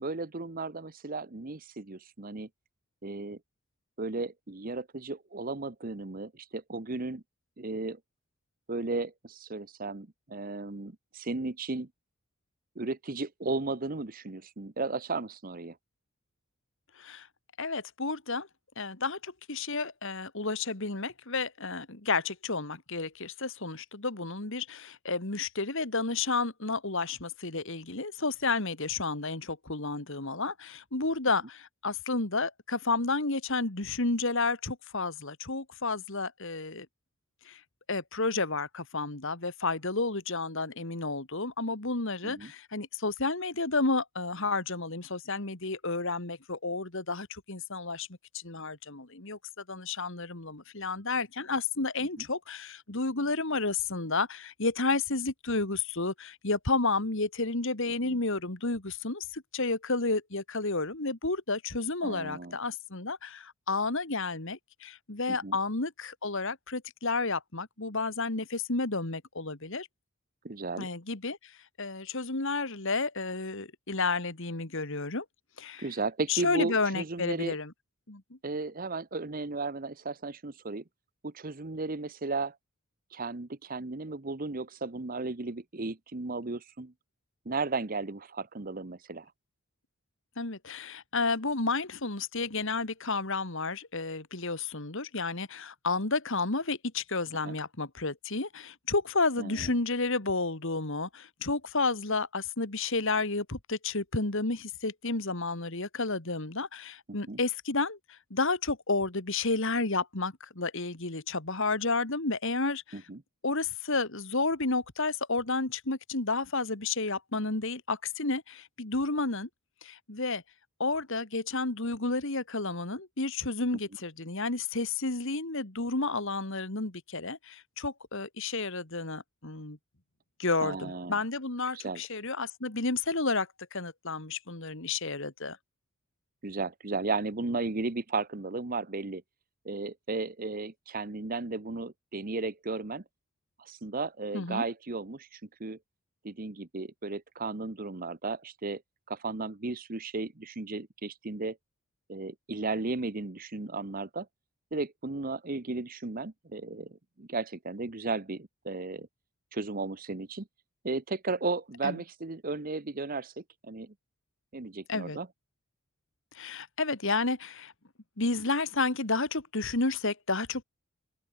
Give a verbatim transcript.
Böyle durumlarda mesela ne hissediyorsun? Hani, eee, böyle yaratıcı olamadığını mı, işte, o günün, eee, böyle, nasıl söylesem, emm, senin için üretici olmadığını mı düşünüyorsun? Biraz açar mısın orayı? Evet, burada, eee, daha çok kişiye, eee, ulaşabilmek ve, eee, gerçekçi olmak gerekirse sonuçta da bunun bir, eee, müşteri ve danışana ulaşmasıyla ilgili sosyal medya şu anda en çok kullandığım alan. Hı Burada hı. aslında kafamdan geçen düşünceler çok fazla, çok fazla, eee Eee, proje var kafamda ve faydalı olacağından emin olduğum ama Hı bunları, hı. hani, sosyal medyada mı, eee, harcamalıyım, sosyal medyayı öğrenmek ve orada daha çok insana ulaşmak için mi harcamalıyım yoksa danışanlarımla mı filan derken aslında Hı en hı. çok duygularım arasında yetersizlik duygusu, yapamam, yeterince beğenilmiyorum duygusunu sıkça yakalı yakalıyorum ve burada çözüm olarak da Ha. aslında ana gelmek Hı ve hı. anlık olarak pratikler yapmak, bu bazen nefesime dönmek olabilir, Güzel, eee, gibi, eee, çözümlerle, eee, ilerlediğimi görüyorum. güzel. Peki Şöyle bir bu örnek çözümleri, verebilirim. Hı hı. eee, hemen örneğini vermeden istersen şunu sorayım. Bu çözümleri mesela kendi kendine mi buldun yoksa bunlarla ilgili bir eğitim mi alıyorsun? Nereden geldi bu farkındalığın mesela? Evet. Eee, bu mindfulness diye genel bir kavram var, eee, biliyorsundur. Yani anda kalma ve iç Hı gözlem hı. yapma pratiği. Çok fazla He. düşüncelere boğulduğumu, çok fazla aslında bir şeyler yapıp da çırpındığımı hissettiğim zamanları yakaladığımda, Hı ımm, hı. eskiden daha çok orada bir şeyler yapmakla ilgili çaba harcardım ve eğer Hı hı. orası zor bir noktaysa oradan çıkmak için daha fazla bir şey yapmanın değil, aksine bir durmanın ve orada geçen duyguları yakalamanın bir çözüm Hı hı. getirdiğini, yani sessizliğin ve durma alanlarının bir kere çok, eee, işe yaradığını, ımm, gördüm. Ha, Bende bunlar çok güzel, işe yarıyor. Aslında bilimsel olarak da kanıtlanmış bunların işe yaradığı. güzel, güzel. Yani bununla ilgili bir farkındalığın var belli, eee, ve, eee, kendinden de bunu deneyerek görmen aslında, Hı eee, hı. gayet iyi olmuş. Çünkü dediğin gibi, böyle, tıkandığın durumlarda, işte, kafandan bir sürü şey, düşünce geçtiğinde, eee, ilerleyemediğini düşündüğün anlarda direkt bununla ilgili düşünmen, eee, gerçekten de güzel bir, eee, çözüm olmuş senin için. Eee, tekrar o Evet, vermek istediğin örneğe bir dönersek, hani, ne diyecektin evet. orada? Evet, yani bizler sanki daha çok düşünürsek, daha çok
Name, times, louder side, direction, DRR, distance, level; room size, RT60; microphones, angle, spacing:
voice 1, 0.0-2.5 3.0-3.4 4.0-7.2 7.6-8.0 8.7-11.9 12.8-15.8 42.2-42.5 52.2-52.3 58.0-58.2 62.0-62.6 65.3-65.6 70.4-70.9 75.8-77.6 78.4-80.8 81.2-82.5 83.1-86.9 87.4-89.3 97.4-97.6 99.4-99.8 107.1-107.4 112.9-113.2 130.6-131.2 131.7-132.0 136.4-139.2 139.6-143.0 143.6-145.8 146.2-148.8 149.1-151.6 152.1-154.3 154.7-159.1 159.5-160.5 160.8-163.9 164.5-165.3, right 3 dB, 40° right, 1.0 m, -35 dB
voice 2, 17.6-18.5 18.8-36.9 37.5-37.6 37.9-48.1 48.3-49.4 49.7-69.9 70.8-71.5 71.8-75.3 75.6-75.8 76.3-77.7 78.1-78.4 90.4-113.0 113.4-119.5 119.8-120.4 120.8-129.8 130.4-135.6 144.3-144.6 161.8-162.0 164.9-165.2 166.3-167.7 168.2-170.6, left 3 dB, 60° left, 2.2 m, -31 dB
open air
head